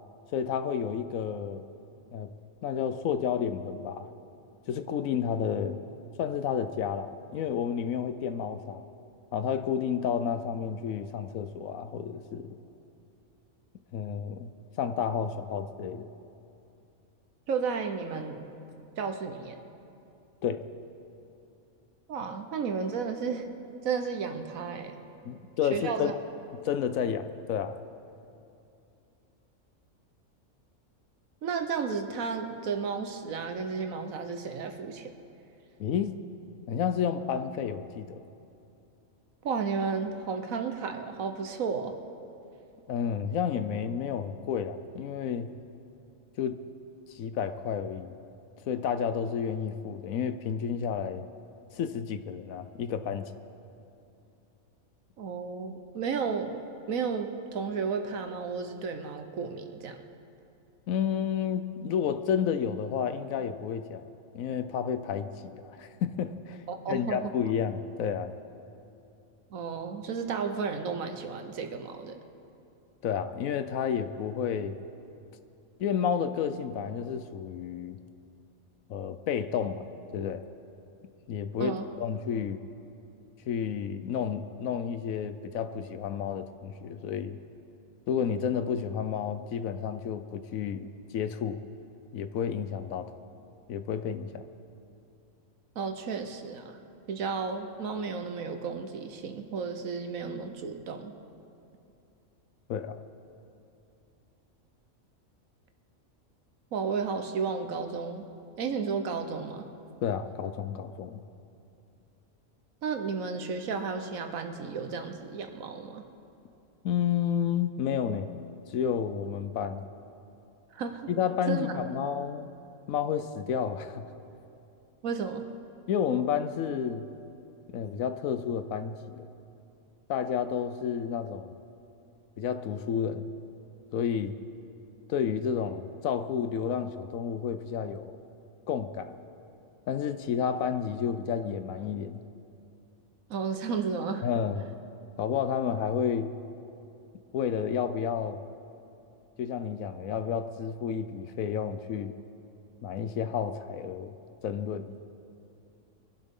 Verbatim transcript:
所以它会有一个呃，那叫塑胶脸盆吧，就是固定它的，算是它的家啦。因为我们里面会垫猫砂，然后它会固定到那上面去上厕所啊，或者是嗯上大号小号之类的。就在你们教室里面。对。哇，那你们真的是真的是养它哎。对，是真真的在养，对啊。那这样子，它的猫食啊，跟这些猫砂是谁在付钱？咦，好像是用班费，我记得。哇，你们好慷慨哦，好不错哦。嗯，这样也没没有很贵啦，因为就几百块而已，所以大家都是愿意付的，因为平均下来四十几个人啊，一个班级。哦，没有没有同学会怕猫，或是对猫过敏这样。嗯，如果真的有的话，应该也不会讲，因为怕被排挤啊，跟人家不一样，对啊。哦，就是大部分人都蛮喜欢这个猫的。对啊，因为它也不会，因为猫的个性本来就是属于呃被动嘛，对不对？也不会主动去、嗯、去弄弄一些比较不喜欢猫的同学，所以如果你真的不喜欢猫，基本上就不去接触，也不会影响到它，也不会被影响。哦，确实啊，比较猫没有那么有攻击性，或者是没有那么主动。对啊。哇，我也好希望我高中，哎，你说高中吗？对啊，高中高中。那你们学校还有其他班级有这样子养猫吗？嗯，没有呢，只有我们班。其他班级养猫，猫会死掉啊。为什么？因为我们班是呃比较特殊的班级，大家都是那种比较读书人，所以对于这种照顾流浪小动物会比较有共感。但是其他班级就比较野蛮一点。哦，这样子吗？嗯，搞不好他们还会为了要不要，就像你讲的，要不要支付一笔费用去买一些耗材而争论。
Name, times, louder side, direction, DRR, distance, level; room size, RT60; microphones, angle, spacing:
voice 1, 0.3-1.6 2.1-2.3 2.6-4.1 4.7-5.8 6.2-8.9 9.3-12.6 13.9-16.1 20.4-20.6 25.2-26.1 26.6-27.8 35.8-36.2 36.7-38.2 42.9-45.5 46.4-46.6 47.1-48.1 48.7-51.3 51.7-53.2 60.9-64.1 64.3-68.3 73.0-74.8 75.8-78.0 78.9-79.8 80.1-80.4 81.3-82.6 83.4-87.4 88.1-91.6 92.1-93.1 93.7-94.4 102.7-103.0 110.0-111.2 116.8-118.3 118.7-119.8 121.1-122.5 122.9-124.1 125.9-127.1 127.7-129.2 130.1-131.5 132.4-133.3 133.9-134.3 135.1-138.1 138.7-139.2 139.9-142.2 144.2-144.6 145.2-146.3 147.3-148.4 149.4-152.2 152.8-154.1 154.4-155.0, left 8 dB, 80° left, 10 dB, 1.1 m, -31 dB
voice 2, 17.5-18.4 19.0-19.6 22.1-23.5 23.8-25.0 25.7-26.1 31.4-35.1 39.4-42.0 55.2-56.5 56.9-60.0 66.7-67.3 69.5-72.2 81.6-81.8 95.7-96.8 97.1-101.1 106.7-108.3 108.6-109.7 112.8-116.0 120.7-121.1 121.5-121.7 125.0-125.5 143.3-144.3, right 5 dB, 75° right, 6 dB, 1.3 m, -33 dB
24.0 x 12.0 x 3.7 m, 2.7 s
omnidirectional pair, 1.4 m